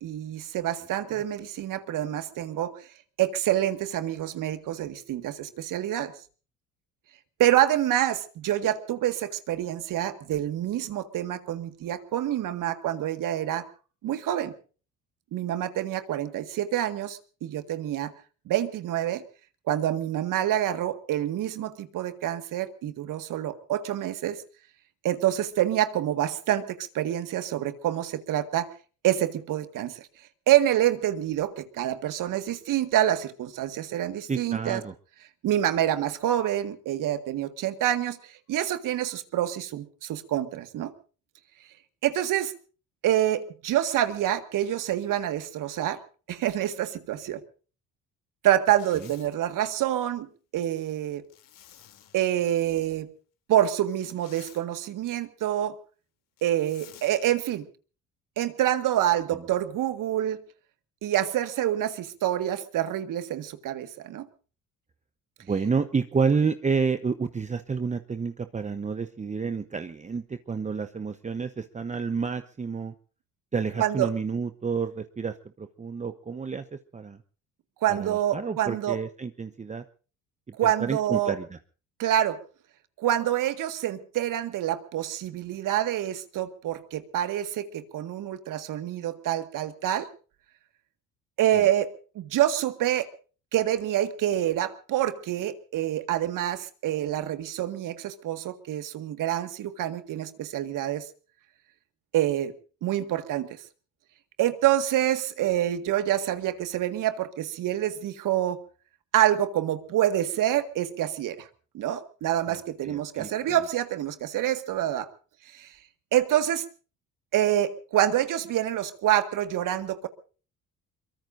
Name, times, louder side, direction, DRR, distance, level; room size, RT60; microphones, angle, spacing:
voice 1, 0.0-2.7 3.2-6.1 7.4-13.7 14.0-14.5 15.3-18.1 18.5-19.2 19.7-24.4 25.0-28.7 29.0-30.1 30.5-34.8 35.4-38.2 38.5-40.9 42.0-42.5 43.0-46.0 46.3-47.4 48.4-50.3 50.5-51.2 52.1-53.1 53.5-55.7 56.4-57.7 58.4-60.4 61.0-64.3 73.8-74.1 77.8-79.0 80.6-81.4 82.0-82.4 83.0-90.1 91.4-91.9 92.2-93.1 93.5-101.1 102.1-102.5 102.8-103.6 104.4-108.6 109.1-111.5 111.7-115.1 115.5-115.7 116.1-116.6 117.3-120.1, right 12 dB, 70° right, 9 dB, 1.9 m, -27 dB
voice 2, 34.3-34.9 49.0-49.1 65.5-72.9 73.5-76.6 76.9-77.2 77.9-79.8 80.6-81.6 91.5-91.6 112.5-113.3, right 5 dB, 20° right, 10 dB, 1.0 m, -30 dB
Zipper (clothing), 48.6-49.3 51.3-52.6 53.9-54.6 56.4-57.3, left 12 dB, 80° left, 3.2 m, -52 dB
23.0 x 23.0 x 2.7 m, 0.38 s
cardioid pair, 105°, 33 cm